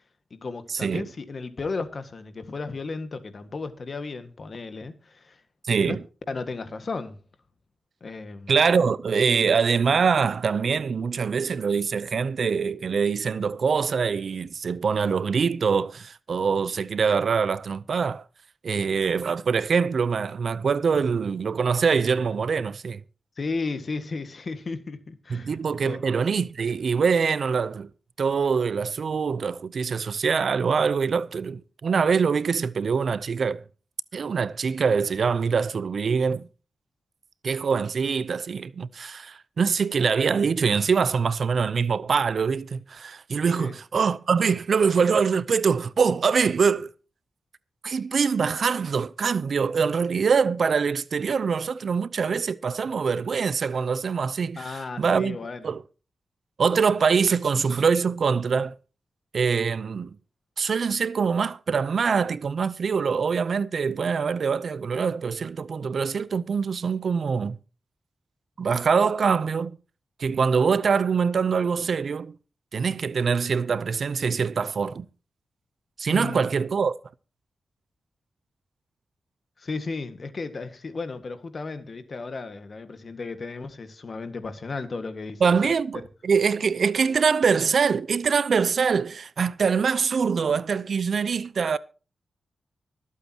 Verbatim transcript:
Y como que también Sí, si en el peor de los casos en el que fueras violento, que tampoco estaría bien, ponele, que no, es sí. que no tengas razón. Eh, Claro, eh, además también muchas veces lo dice gente que le dicen dos cosas y se pone a los gritos o se quiere agarrar a las trompadas. Eh, por ejemplo, me, me acuerdo, el, lo conocí a Guillermo Moreno, sí. sí, sí, sí, sí. Un tipo que es Conozco. peronista y, y bueno, la- todo el asunto, la justicia social o algo. Y lo- una vez lo vi que se peleó una chica, era una chica que se llama Mila Zurbriggen, que es jovencita, así. No no sé qué le había dicho y encima son más o menos el mismo palo, ¿viste? Y el viejo, Sí. oh, a mí no me faltó el respeto, vos, a mí. eh". ¿Qué pueden bajar dos cambios? En realidad, para el exterior, nosotros muchas veces pasamos vergüenza cuando hacemos así. Ah, Va a sí, haber bueno. otros países con sus pros y sus contras, eh, suelen ser como más pragmáticos, más frívolos. Obviamente pueden haber debates acalorados, pero a cierto punto, pero a cierto punto son como bajados cambios que cuando vos estás argumentando algo serio, tenés que tener cierta presencia y cierta forma. Si no es Mm. cualquier cosa. Sí, sí, es que, ta- sí, bueno, pero justamente, viste, ahora eh, también el presidente que tenemos es sumamente pasional todo lo que dice. También eh, es que, es que es transversal, es transversal. Hasta el más zurdo, hasta el kirchnerista.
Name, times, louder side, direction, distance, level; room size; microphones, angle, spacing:
voice 1, 0.3-5.4 5.8-6.0 6.3-7.2 8.0-8.5 23.4-25.5 25.8-26.0 43.5-43.7 54.6-55.7 76.1-76.4 79.6-85.4, left 4 dB, 50° left, 1.7 m, -34 dB
voice 2, 5.6-6.0 8.5-18.2 18.6-23.0 25.3-27.9 28.2-33.6 34.1-36.5 37.4-46.9 47.8-55.4 55.6-55.8 56.6-58.7 59.3-60.1 60.6-67.6 68.6-69.8 70.2-72.4 72.7-75.1 76.0-77.0 85.4-91.8, right 5 dB, 65° right, 0.6 m, -24 dB
24.5 x 8.4 x 2.9 m
cardioid pair, 80°, 0 cm